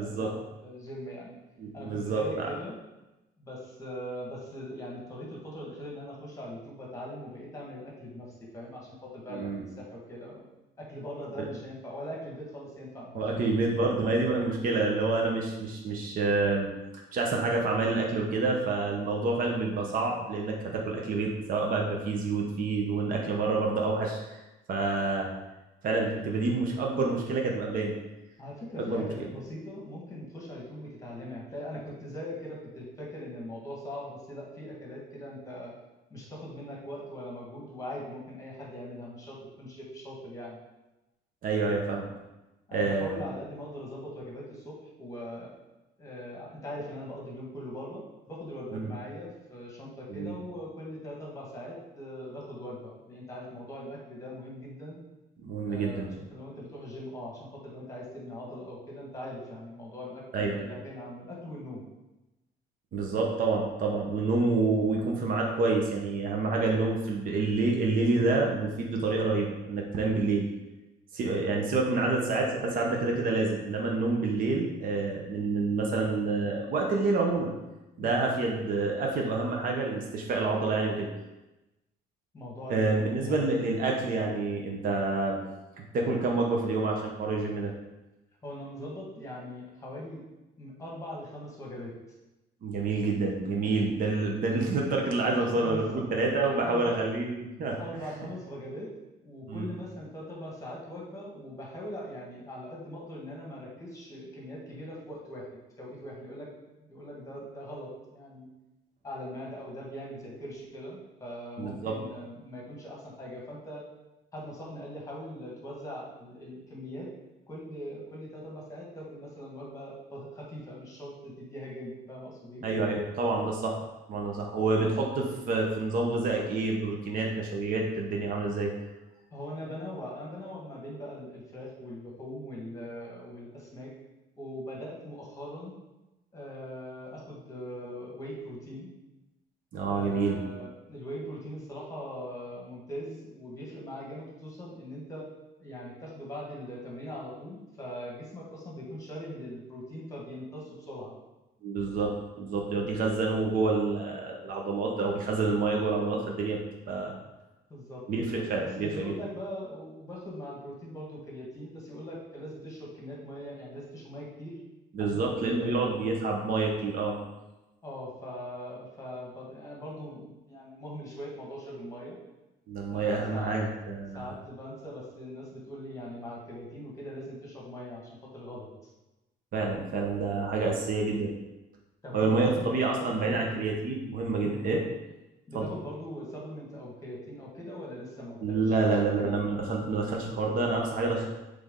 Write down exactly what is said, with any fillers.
بالظبط. جيم يعني. انا كنت بالظبط. زيك كده، بس آه، بس يعني اضطريت الفتره الاخيره ان انا اخش على اليوتيوب واتعلم، وبقيت اعمل الاكل بنفسي، فاهم؟ عشان خاطر بقى الاكل مم. الصحي وكده. اكل بره ده مش هينفع، ولا اكل البيت خالص ينفع. واكل البيت برضه، ما هي دي بقى المشكله، اللي هو انا مش مش مش آه، مش احسن حاجه في اعمال الاكل وكده، فالموضوع فعلا بيبقى صعب لانك هتاكل اكل بيت، سواء بقى بيبقى فيه زيوت فيه دهون، اكل بره برضه اوحش. ف فعلا بتبقى دي مش اكبر مشكله كانت مقابلاني. على فكره في اكبر حاجات مشكله. بسيطه ممكن تخش على اليوتيوب وتتعلمها، هتلاقي. انا كنت زيك كده، كنت فاكر ان الموضوع صعب، بس لا، في اكلات كده انت مش هتاخد منك وقت ولا مجهود، وعادي ممكن اي حد يعملها، مش شرط تكون شيف شاطر يعني. ايوه ايوه فاهمك. انا آه، بحاول على قد ما اقدر اظبط وجباتي الصبح، و آه، انت عارف ان انا بقضي اليوم كله بره، باخد الوجبات مم. معايا في شنطه كده، مم. وكل ثلاثة اربعة ساعات آه، باخد وجبه، لان انت عارف موضوع الاكل ده مهم جدا. مهم آه، جدا. خصوصا لو انت بتروح الجيم، اه عشان خاطر لو انت عايز تبني عضله او كده، انت عارف يعني موضوع الاكل ايوه لا غنى عنه، الاكل والنوم. بالظبط، طبعا طبعا، والنوم و- ويكون في ميعاد كويس، يعني اهم حاجه النوم في الب- الليل، الليلي ده مفيد بطريقه رهيبه انك تنام بالليل. سي- يعني سيبك من عدد ساعات، عدد ساعات ده كده كده لازم، انما النوم بالليل آه، من من مثلا آه، وقت الليل عموما، ده افيد آه، افيد واهم حاجه لاستشفاء العضله يعني وكده. موضوع آه، ال- بالنسبه النوم. ل- للاكل، يعني انت بتاكل كام وجبه في اليوم عشان حوار الجيم ده؟ هو انا مظبط يعني حوالي م- اربع لخمس وجبات. جميل جدا، جميل، ده ال- ده ال- ده التارجت اللي عايز اوصله، انا باكل بالظبط ثلاثه يعني وبحاول اربع اخليه. اربع خمس وجبات، وكل مم. مثلا تلات اربع ساعات وجبه، وبحاول ع- يعني على قد ما اقدر ان انا ما اركزش كميات كبيره في وقت واحد، في توقيت واحد. يقول لك يقول لك ده ده غلط يعني على المعده، او ده بيعمل زي كرش كده، بالظبط. فممكن آه، ما يكونش احسن حاجه. فانت حد نصحني قال لي حاول توزع ال- الكميات، كل كل تلات اربع ساعات تاكل مثلا وجبه خفيفه، مش شرط تديها جامد، فاهم اقصد ايه؟ ايوه ايوه طبعا، ده صح، طبعا ده صح. وبتحط في في نظام غذائك ايه؟ بروتينات، نشويات، الدنيا عامله ازاي؟ هو انا بنوع انا بنوع ما بين بقى الفراخ واللحوم وال- والاسماك. وبدات مؤخرا آه، اخد واي بروتين. اه جميل. الواي بروتين الصراحه ممتاز، وبيفرق معاه جامد، خصوصا ان انت يعني بتاخده بعد التمرين على طول، فجسمك اصلا بيكون شارب للبروتين فبيمتصه بسرعه. بالظبط بالظبط، يقعد يخزنه جوه ال- العضلات، او بيخزن الميه جوه العضلات، فالدنيا بتبقى، بالظبط. بيفرق فعلا، بس بيفرق بيقول جدا. لك بقى، وباخد مع البروتين برضو كرياتين، بس يقول لك لازم تشرب كميات ميه، يعني لازم تشرب ميه كتير عشان بالظبط، لانه بيقعد خاطر. يسحب ميه كتير، اه. اه ف ف ب- انا برضو يعني مهمل شويه في موضوع شرب الميه. ده الميه آه اهم ساعات حاجه ده. ساعات بنسى، بس الناس بتقول لي يعني مع الكرياتين وكده لازم تشرب ميه عشان خاطر غلط. فعلا فعلا، ده حاجه اساسيه جدا. طب هو الميه في بتاخد الطبيعه اصلا بعيد عن الكرياتين مهمه جدا، ايه. اتفضل. بتاخد برضو سبلمنت او كرياتين او كده، ولا لسه ما بدأتش لا لا لا تخش في لا، انا الحوار ما ده؟ دخلت ما دخلتش الحوار ده، انا اقصى حاجه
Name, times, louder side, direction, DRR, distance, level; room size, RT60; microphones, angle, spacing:
voice 1, 0.0-1.4 1.7-2.7 3.4-10.5 10.8-13.4 28.4-35.7 36.1-40.6 41.7-41.8 42.7-45.5 46.0-55.0 55.7-61.9 71.6-71.9 78.0-78.3 82.3-83.7 88.4-90.2 90.6-91.9 93.6-94.1 95.3-96.1 96.6-97.0 97.8-98.9 99.2-105.4 105.8-106.5 106.8-108.5 109.0-113.8 114.3-117.1 117.5-122.7 129.3-133.9 134.4-135.7 136.3-138.9 139.8-145.3 145.6-151.1 157.7-158.0 158.5-164.6 165.0-166.2 167.8-172.2 172.9-173.6 174.1-178.7 182.0-183.7 184.4-184.7 185.5-189.3, equal, 20° left, -3 dB, 1.5 m, -41 dB
voice 2, 1.6-2.5 9.3-9.6 11.4-11.5 13.1-16.7 17.1-24.2 24.7-25.3 25.8-27.9 28.8-29.1 41.4-42.1 42.7-43.2 48.7-48.9 50.1-50.3 55.4-56.1 60.3-60.7 62.9-70.5 71.1-77.5 78.0-81.1 82.7-85.4 85.9-87.7 92.6-97.8 99.5-99.7 111.6-111.9 122.6-123.8 124.1-128.7 139.7-140.4 151.6-156.6 156.9-157.2 158.1-159.1 164.9-167.2 172.7-174.3 179.5-181.3 182.1-184.8 185.5-185.7 188.4-191.3, right 3 dB, 55° right, 0 dB, 1.0 m, -28 dB
7.6 x 3.5 x 3.8 m, 1.0 s
cardioid pair, 155°, 18 cm